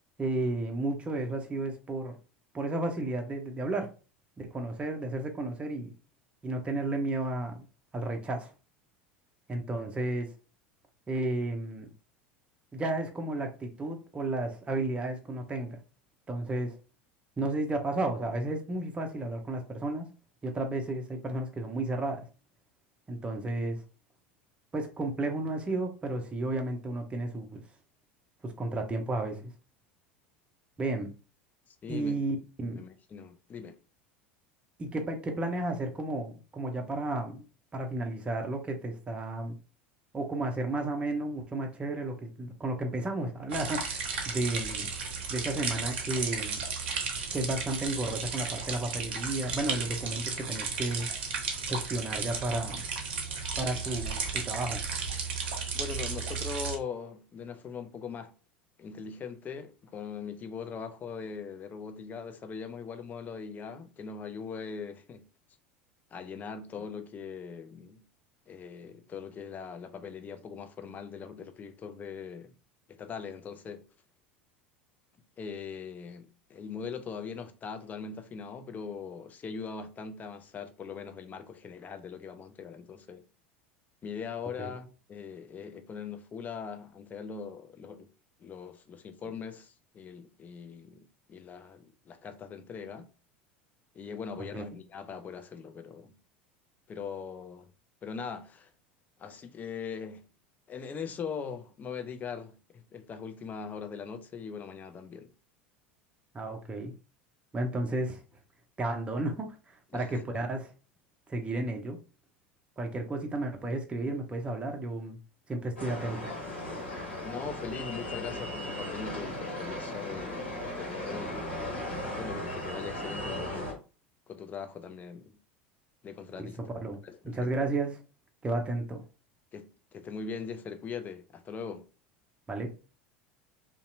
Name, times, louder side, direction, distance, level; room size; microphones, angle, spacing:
voice 1, 0.2-2.1 2.5-3.9 4.4-5.9 6.4-7.6 7.9-8.5 9.5-10.3 11.1-11.9 12.7-15.8 16.3-16.7 17.4-20.1 20.4-22.2 23.1-23.8 24.7-27.6 28.4-29.4 30.8-31.1 31.9-32.9 34.8-37.4 37.7-39.6 40.1-44.9 45.3-46.6 47.3-51.1 51.7-52.8 53.6-54.8 84.6-84.7 94.5-94.6 106.3-106.9 107.5-108.2 108.8-110.7 111.3-112.0 112.8-115.2 115.5-116.3 126.4-127.0 127.2-127.9 128.4-129.0 132.5-132.7, right 2 dB, 20° right, 0.6 m, -32 dB
voice 2, 31.8-32.2 32.7-33.8 44.3-44.5 55.7-58.3 58.8-65.2 66.1-68.0 68.5-72.5 72.9-73.8 75.4-83.2 84.0-88.1 88.4-93.1 93.9-96.1 96.9-97.7 98.0-98.7 99.2-100.2 100.7-105.3 109.9-110.4 117.2-121.5 122.1-123.8 124.3-125.4 126.0-126.6 127.0-127.5 129.5-131.9, left 6 dB, 30° left, 0.4 m, -41 dB
sound 1, 43.5-56.7, right 5 dB, 70° right, 0.6 m, -34 dB
sound 2, 115.8-123.7, left 1 dB, 85° left, 0.9 m, -37 dB
2.7 x 2.2 x 2.6 m
figure-of-eight pair, 80°, 6 cm